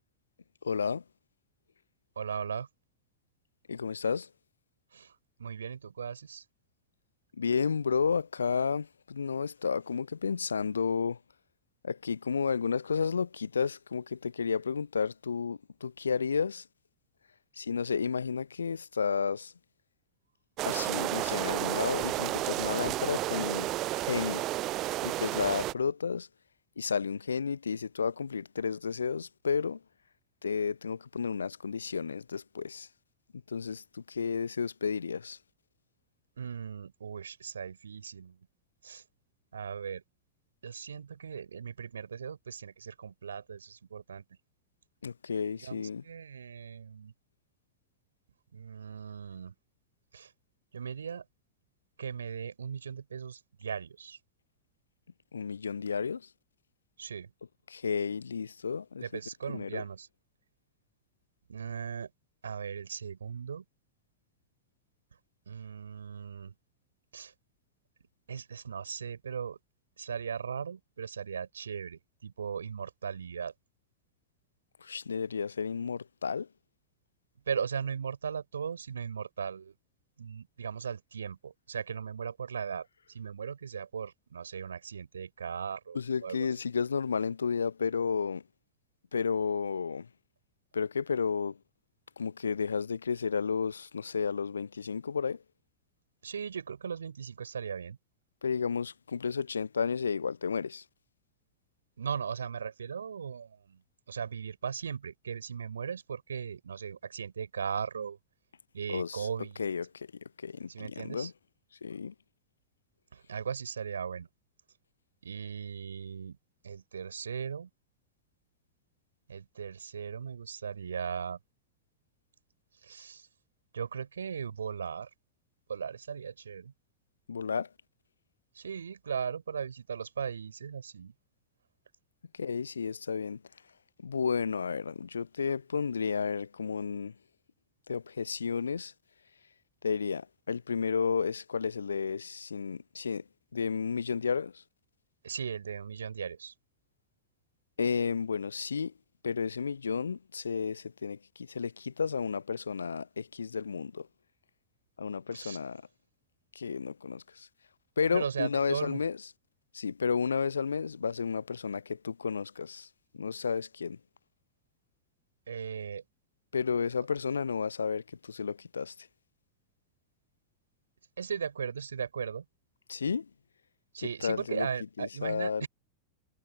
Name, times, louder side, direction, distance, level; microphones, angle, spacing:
voice 1, 0.6-1.0 3.7-4.3 7.4-11.2 11.8-16.6 17.6-19.5 20.7-23.7 24.0-24.4 25.0-26.3 26.8-29.8 30.4-32.9 33.5-35.4 45.0-46.0 55.3-56.3 57.7-59.0 59.5-59.8 74.8-76.5 85.9-88.4 89.1-90.1 90.7-91.6 92.2-95.4 98.4-100.8 108.9-109.3 109.6-110.1 110.4-111.3 111.8-112.1 127.3-127.7 132.4-133.4 134.0-137.1 137.9-138.9 139.8-143.2 143.5-144.5 147.8-148.9 149.2-154.1 155.0-155.8 156.6-157.5 158.0-159.2 159.7-162.9 163.1-164.0 166.5-168.9 172.9-173.3 174.0-174.7 175.0-175.7, left 6 dB, 75° left, 0.5 m, -32 dB
voice 2, 2.2-2.7 4.9-6.4 36.4-38.4 38.8-39.0 39.5-40.0 40.6-44.2 45.6-47.1 48.5-49.5 50.1-50.3 50.7-51.2 52.0-54.2 57.0-57.3 59.0-60.1 61.5-62.1 62.4-63.6 65.5-66.5 67.1-67.3 68.3-69.6 70.0-73.5 77.5-79.7 80.2-86.5 96.2-98.0 102.0-103.8 104.1-108.2 108.7-109.7 110.7-111.3 113.1-114.3 115.2-116.4 116.6-117.7 119.3-121.4 122.8-123.3 123.7-125.1 125.7-126.7 128.5-131.1 145.2-146.5 155.3-155.6 158.1-159.1 165.5-166.0 171.2-172.4 173.9-175.7, right 7 dB, 70° right, 4.8 m, -38 dB
sound 1, 20.6-25.7, right 16 dB, 35° right, 0.5 m, -32 dB
figure-of-eight pair, 90°, 0 cm